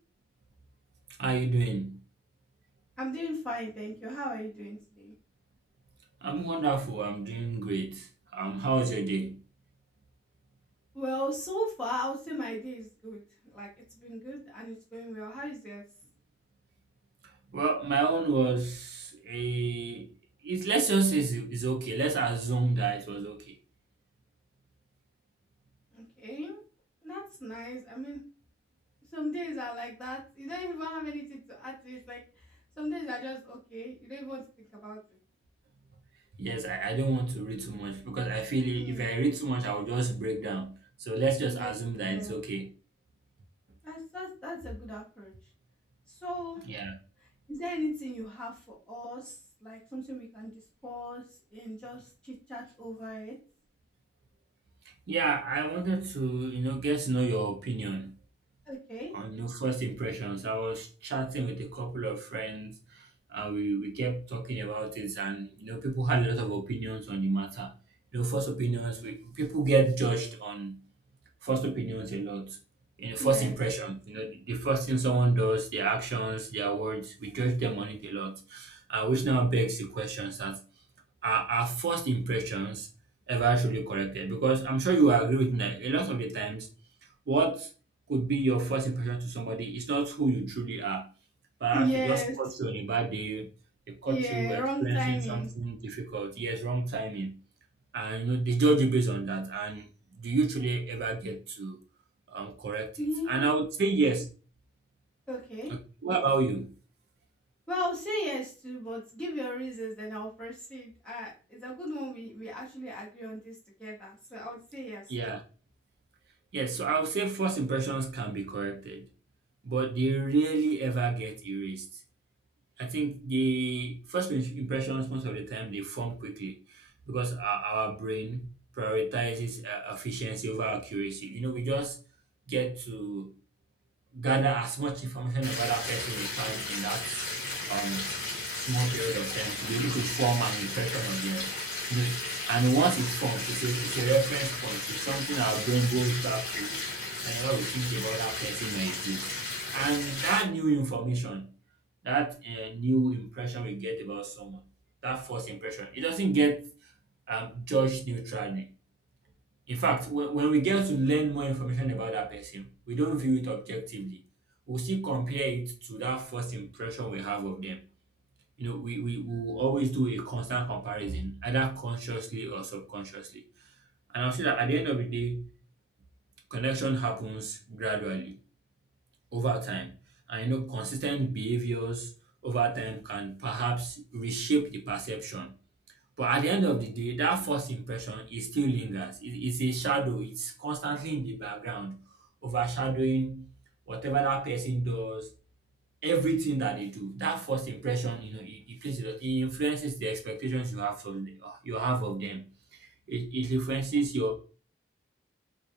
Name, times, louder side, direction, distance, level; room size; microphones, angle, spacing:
voice 1, 1.2-2.0 6.2-8.1 8.3-9.4 17.5-20.1 20.4-23.6 36.4-42.7 46.7-47.0 55.1-58.1 59.1-67.7 68.1-70.8 71.4-72.6 73.0-80.6 81.2-82.9 83.3-86.7 87.3-87.7 88.1-91.1 91.6-93.5 93.9-97.4 97.9-99.9 100.2-101.8 102.3-103.0 103.3-104.3 106.0-106.7 115.1-115.4 116.5-119.1 119.6-121.9 122.8-128.5 128.8-132.0 132.5-133.3 134.1-137.4 137.7-141.5 141.9-146.8 147.2-149.3 149.7-151.5 152.0-154.6 155.0-156.7 157.3-158.6 159.7-164.2 164.7-167.8 168.6-173.4 174.1-175.5 176.5-178.4 179.3-179.9 180.3-182.1 182.4-185.5 186.2-192.0 192.4-193.5 193.9-195.3 196.0-202.4 203.1-204.3, right 3 dB, 65° right, 0.4 m, -30 dB
voice 2, 3.0-5.1 10.9-13.7 13.9-15.8 25.9-26.6 27.0-28.2 29.1-32.2 32.8-35.0 38.7-39.1 41.5-41.7 42.1-42.4 43.8-45.3 46.1-46.6 47.5-49.4 49.6-50.5 50.8-51.2 51.5-53.3 58.7-59.1 73.2-73.5 91.7-92.3 94.1-95.5 103.0-103.5 105.3-105.7 107.7-115.0, equal, 5° left, 1.0 m, -36 dB
sound 1, 135.4-150.4, left 2 dB, 60° left, 0.9 m, -35 dB
2.3 x 2.2 x 2.7 m
head